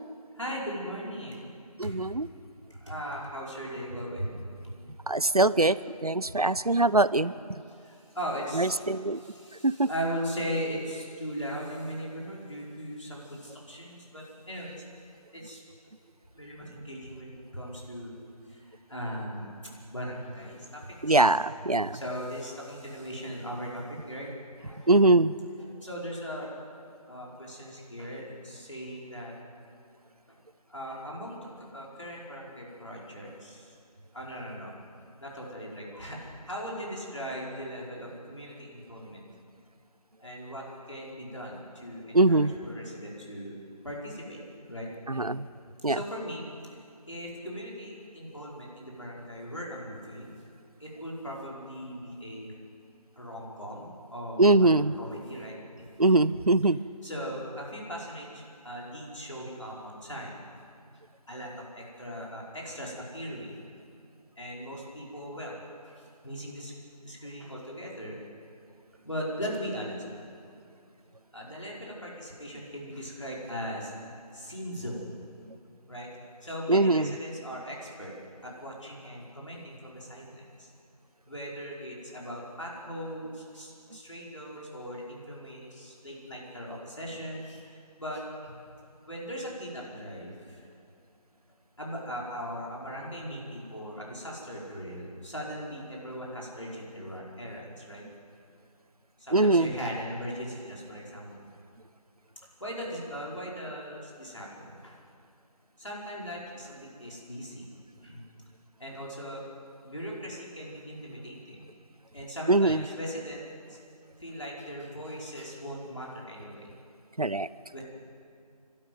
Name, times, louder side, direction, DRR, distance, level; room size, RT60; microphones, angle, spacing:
voice 1, 0.4-1.4 1.8-2.0 2.8-4.4 7.7-8.8 9.1-14.8 15.3-15.6 16.4-18.2 18.5-19.5 19.9-21.2 21.9-24.3 24.6-25.0 25.6-26.5 27.1-29.3 30.3-30.4 30.7-33.7 34.1-34.7 35.2-39.2 40.2-43.6 43.8-44.4 44.7-45.2 45.9-46.4 47.1-50.3 50.8-52.5 53.2-55.9 57.0-60.3 61.3-63.6 64.4-65.6 65.8-65.9 66.2-66.7 67.0-68.2 69.0-70.0 71.3-73.9 74.3-75.1 75.9-76.1 76.4-78.1 78.4-80.7 81.3-88.6 89.1-90.6 91.8-98.0 99.2-101.5 102.6-105.0 105.8-107.7 108.0-108.2 108.8-109.4 109.8-111.7 112.1-113.8 114.2-116.7 117.7-117.8, equal, 50° left, -4 dB, 5.2 m, -39 dB
voice 2, 1.8-2.3 5.1-7.3 8.5-9.2 9.6-9.9 21.0-22.0 24.9-25.3 42.1-42.5 45.1-45.5 45.8-46.0 54.4-54.9 56.0-56.8 76.7-77.1 99.3-99.7 112.5-112.8 117.2-117.5, right 2 dB, 65° right, 16 dB, 0.6 m, -22 dB
25.0 x 13.0 x 9.3 m, 2.4 s
figure-of-eight pair, 180°, 20 cm